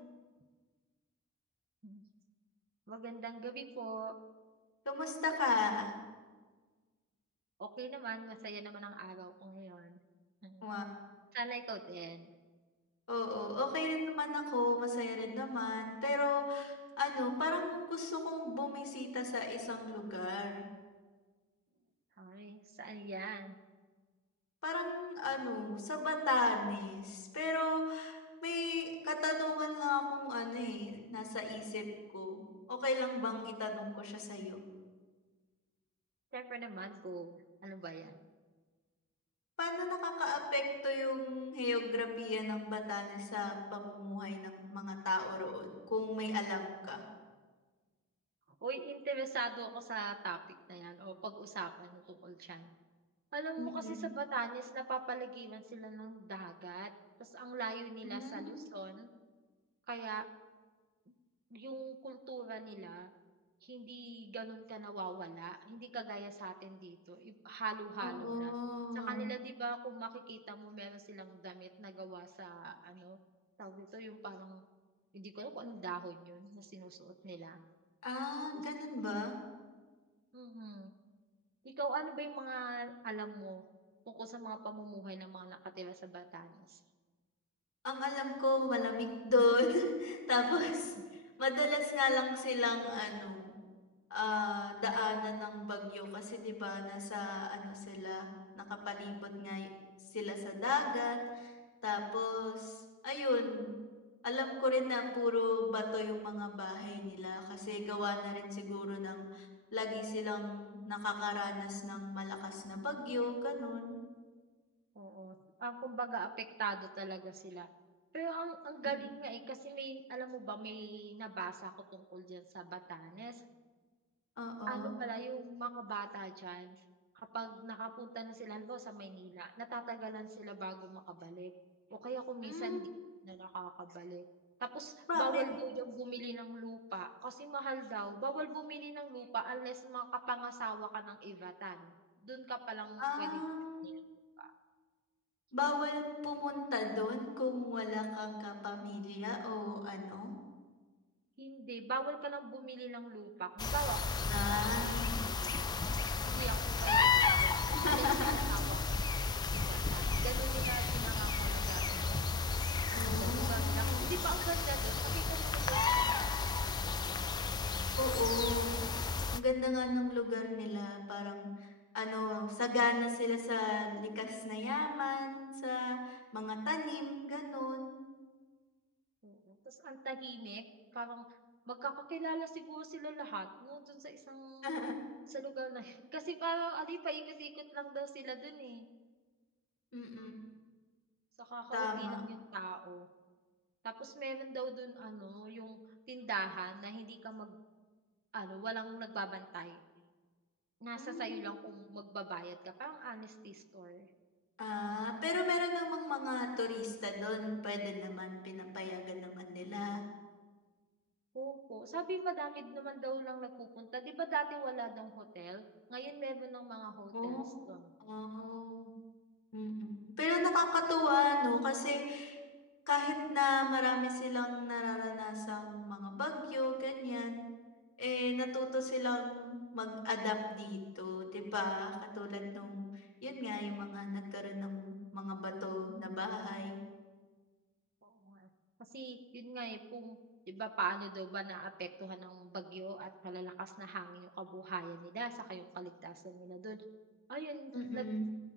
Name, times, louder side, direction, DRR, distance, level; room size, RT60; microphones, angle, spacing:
voice 1, 2.9-4.1 7.6-10.0 10.4-10.7 11.3-12.3 22.2-23.6 36.3-38.2 48.6-50.4 50.7-52.7 53.3-56.9 57.2-59.1 59.9-60.3 61.1-61.2 61.5-63.1 63.6-68.5 68.9-73.2 73.6-74.6 75.1-77.6 78.5-78.6 80.3-80.9 81.6-83.6 84.1-86.8 114.9-117.7 118.1-123.4 124.7-126.8 127.1-131.5 131.9-132.9 133.2-134.2 134.6-141.9 142.2-143.4 143.8-144.0 144.4-144.5 151.4-155.7 156.2-159.1 159.5-162.3 162.9-167.2 179.2-180.6 180.9-181.2 181.7-184.8 185.3-188.9 190.1-190.3 191.4-193.1 193.8-195.8 196.1-197.6 198.3-199.8 200.8-204.1 204.9-205.1 211.3-215.6 215.9-217.9 238.0-238.5 238.9-240.2 240.5-246.8 247.3-248.2, right 3 dB, 45° right, 6 dB, 0.9 m, -42 dB
voice 2, 4.9-5.9 10.6-10.8 13.1-20.7 24.6-31.8 32.1-34.6 39.6-47.0 53.6-54.0 58.1-58.6 68.0-69.3 78.0-79.3 87.8-90.9 91.4-93.5 94.1-98.3 98.5-99.7 100.1-101.5 101.8-102.8 103.0-103.7 104.2-109.5 109.7-114.0 118.9-119.0 124.4-124.9 132.4-132.9 135.1-135.4 143.0-143.9 145.5-150.4 154.3-155.3 157.7-158.4 162.9-164.2 168.0-168.8 169.3-171.5 171.9-178.0 184.6-185.0 189.9-190.3 191.7-192.2 200.9-201.4 204.6-210.0 217.1-217.4 218.0-218.9 219.5-222.4 222.9-227.4 228.0-232.9 233.2-236.8 247.7-248.3, left 3 dB, 90° left, 1 dB, 2.4 m, -35 dB
sound 1, 153.6-169.4, left 4 dB, 20° left, 0.3 m, -33 dB
17.0 x 15.0 x 3.8 m, 1.4 s
head